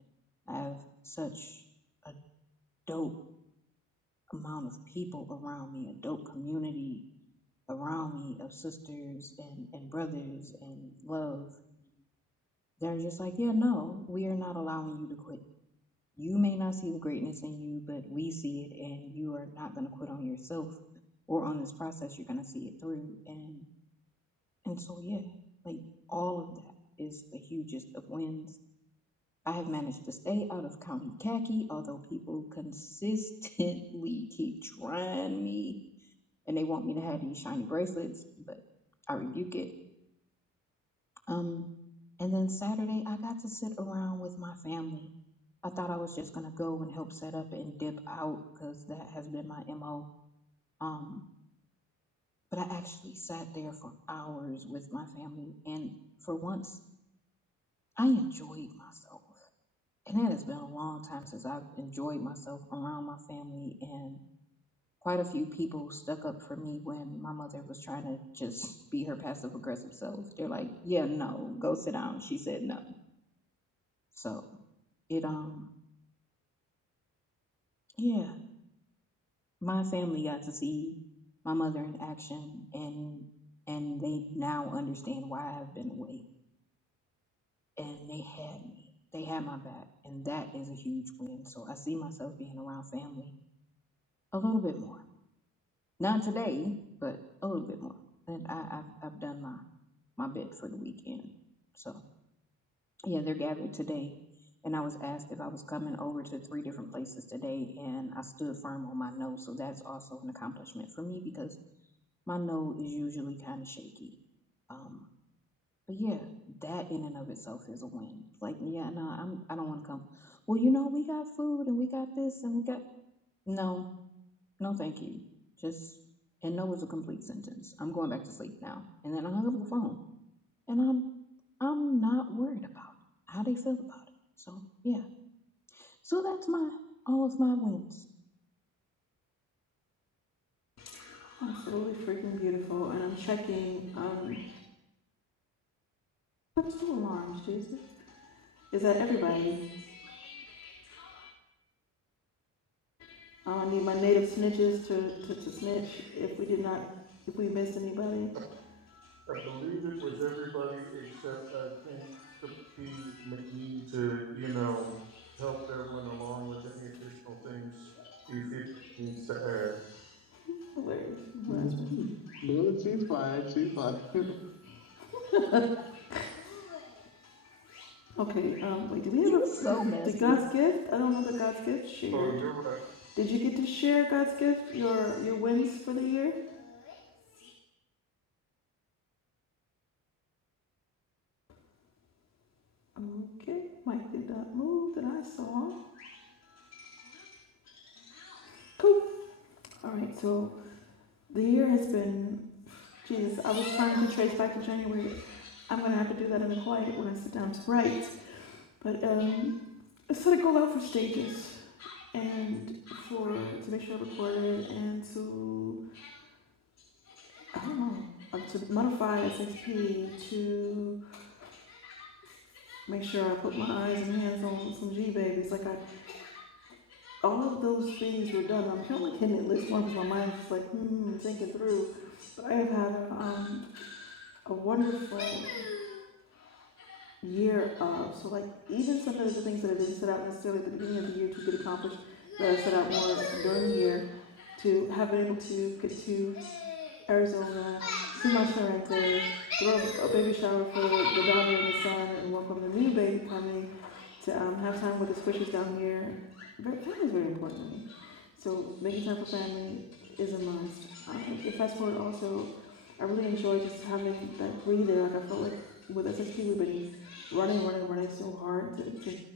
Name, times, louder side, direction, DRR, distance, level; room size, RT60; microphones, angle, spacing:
voice 1, 0.5-0.8 1.0-1.6 2.0-2.2 2.9-3.1 4.3-7.0 7.7-11.5 12.8-15.4 16.2-20.7 21.3-23.7 24.6-25.4 25.6-25.8 26.1-26.7 27.0-28.5 29.5-35.8 36.5-38.6 39.1-39.7 41.3-41.7 42.2-45.1 45.6-50.1 50.8-51.2 52.5-55.9 56.2-56.8 58.0-59.5 60.1-64.2 65.0-72.8 74.2-74.4 75.1-75.7 78.0-78.4 79.6-80.9 81.4-83.2 83.7-86.2 87.8-88.9 89.1-93.3 94.3-95.0 96.0-96.7 97.0-97.2 97.4-97.9 98.3-99.6 100.2-101.2 101.8-102.0 103.0-104.2 104.6-111.5 112.3-114.1 114.7-115.0 115.9-122.8 123.5-123.9 124.6-125.2 125.6-126.0 126.4-130.0 130.7-131.0 131.6-132.9 133.3-134.0 134.5-135.1 135.7-136.8 137.1-138.0 179.2-180.4, left 1 dB, 10° left, 3 dB, 3.9 m, -36 dB
voice 2, 140.8-144.6 146.6-151.3 153.0-156.9 157.3-158.3 158.9-159.4 161.1-161.2 162.1-162.6 162.9-163.3 165.3-165.4 167.0-167.2 167.4-168.4 168.8-168.9 170.3-171.9 172.3-172.4 174.7-179.4 179.7-179.8 180.0-182.3 183.2-187.0 187.4-187.5 193.0-197.4 197.7-199.4 199.8-200.8 201.3-202.4 202.7-209.6 210.1-216.2 217.1-269.1, left 5 dB, 55° left, 1 dB, 4.0 m, -32 dB
voice 3, 159.3-162.0 162.4-162.5 162.8-164.9 165.4-167.9 168.3-168.6 169.0-169.7 182.1-182.8, right 6 dB, 70° right, 0 dB, 6.2 m, -37 dB
voice 4, 171.5-172.1 172.4-174.4, left 6 dB, 75° left, 2 dB, 5.5 m, -31 dB
28.0 x 27.0 x 6.5 m, 0.82 s
cardioid pair, 130°, 32 cm